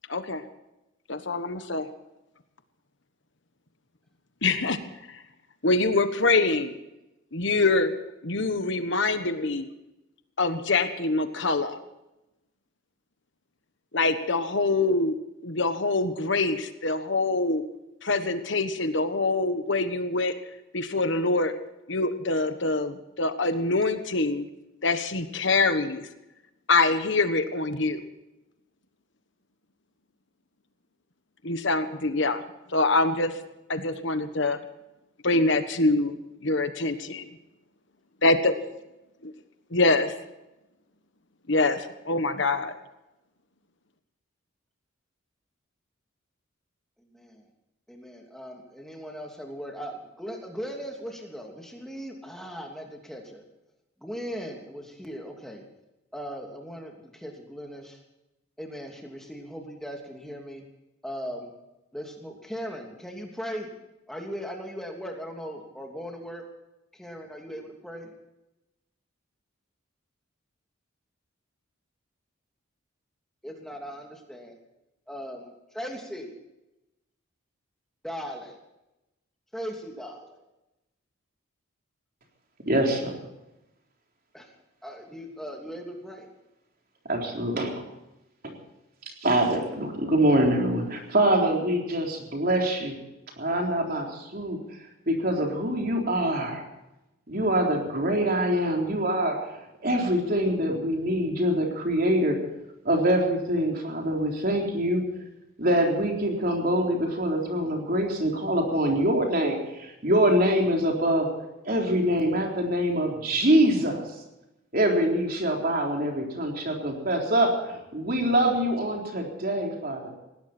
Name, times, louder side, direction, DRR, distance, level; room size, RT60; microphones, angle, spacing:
voice 1, 0.1-0.4 1.1-1.9 4.4-4.8 5.1-5.2 5.6-6.7 7.3-7.9 8.2-9.7 10.4-11.8 13.9-15.2 15.4-17.6 18.0-20.3 20.7-21.5 21.9-24.5 24.8-26.1 26.7-28.0 31.4-32.4 32.7-33.3 33.7-34.6 35.2-36.2 36.4-37.3 38.2-38.5 39.7-40.1 41.5-42.7, left 3 dB, 60° left, 9 dB, 1.3 m, -24 dB
voice 2, 47.0-47.4 47.9-53.4 54.0-55.6 56.1-58.0 58.6-60.6 61.0-61.5 61.9-63.7 64.1-66.4 66.9-68.1 73.4-74.6 75.1-76.3 78.0-78.6 79.5-80.4 84.3-84.5 84.8-86.3, equal, ahead, 1 dB, 2.8 m, -38 dB
voice 3, 82.7-83.2 87.1-87.8 88.4-88.5 89.2-93.0 93.4-94.6 95.1-96.6 97.3-99.4 99.8-102.4 102.8-105.0 105.6-111.3 111.6-114.0 114.7-120.0, right 1 dB, 45° right, 1 dB, 3.8 m, -24 dB
20.0 x 16.5 x 4.4 m, 0.94 s
head